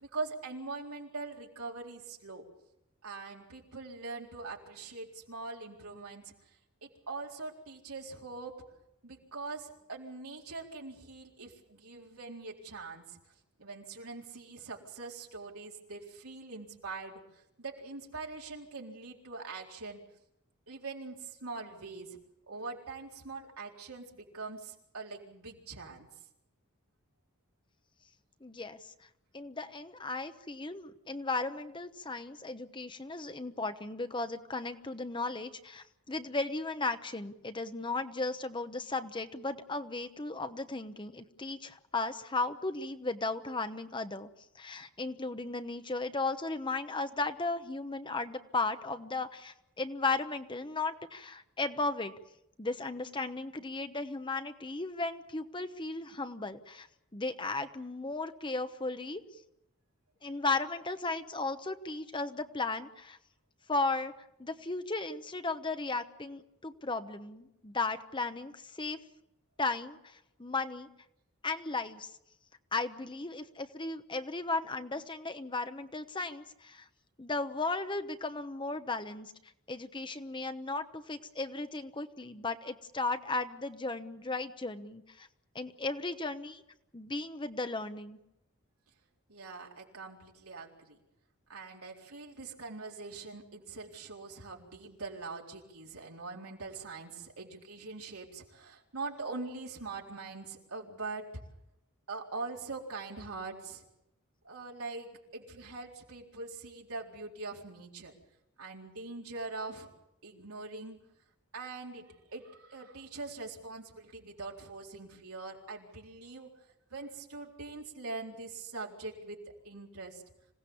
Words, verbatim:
because environmental recovery is slow and people learn to appreciate small improvements. It also teaches hope because a nature can heal if given a chance. When students see success stories, they feel inspired. That inspiration can lead to action even in small ways. Over time, small actions becomes a like big chance. Yes, in the end, I feel environmental science education is important because it connects to the knowledge with value and action. It is not just about the subject, but a way to of the thinking. It teach us how to live without harming other, including the nature. It also reminds us that the human are the part of the environmental, not above it. This understanding create the humanity when people feel humble. They act more carefully. Environmental science also teach us the plan for the future instead of the reacting to problem. That planning save time, money and lives. I believe if every everyone understand the environmental science, the world will become a more balanced. Education may not to fix everything quickly, but it start at the journey, right journey. In every journey, being with the learning. Yeah, I completely agree. And I feel this conversation itself shows how deep the logic is. Environmental science education shapes not only smart minds uh, but uh, also kind hearts. Uh, like it helps people see the beauty of nature and danger of ignoring, and it, it uh, teaches responsibility without forcing fear. I believe when students learn this subject with interest,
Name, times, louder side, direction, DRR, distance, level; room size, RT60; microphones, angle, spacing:
voice 1, 0.0-2.4 3.0-6.3 6.8-8.6 9.0-13.2 13.6-20.0 20.7-22.2 22.5-26.1 89.3-91.0 91.5-101.4 102.1-103.8 104.4-108.1 108.6-109.9 110.2-111.0 111.5-119.4 119.6-120.2, right 3 dB, 85° right, -1 dB, 4.1 m, -43 dB
voice 2, 28.4-28.9 29.3-44.3 44.5-52.1 52.6-56.9 57.1-59.2 60.2-63.2 63.7-64.1 64.4-69.0 69.6-70.9 71.4-72.1 72.7-76.9 77.2-79.3 79.7-85.3 85.5-86.6 86.9-88.2, left 3 dB, 20° left, 9 dB, 1.0 m, -35 dB
26.5 x 17.5 x 7.2 m, 0.83 s
head